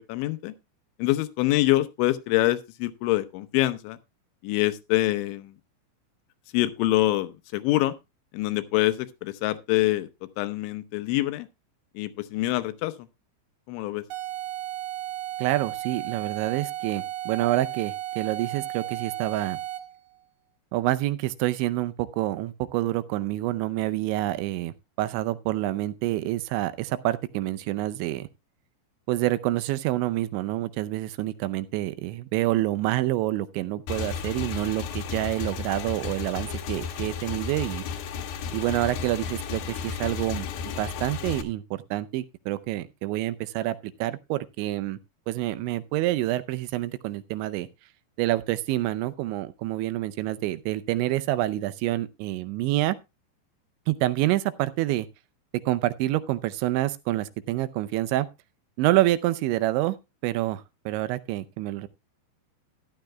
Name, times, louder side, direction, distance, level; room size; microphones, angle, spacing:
voice 1, 0.1-0.5 1.0-4.0 4.4-5.5 6.5-7.9 8.3-10.1 10.4-11.5 12.0-12.9 13.7-14.0, left 17 dB, 80° left, 3.2 m, -25 dB
sound 1, 14.1-20.0, right 13 dB, 50° right, 2.6 m, -34 dB
voice 2, 15.4-19.6 20.7-28.3 29.1-37.8 38.5-40.5 40.8-45.0 45.3-47.7 48.2-53.0 53.9-55.1 55.7-58.3 58.8-60.0 60.2-61.9, right 16 dB, 80° right, 3.0 m, -27 dB
Motorcycle / Engine, 33.9-41.4, left 6 dB, 65° left, 2.4 m, -33 dB
14.5 x 11.5 x 2.2 m
omnidirectional pair, 5.4 m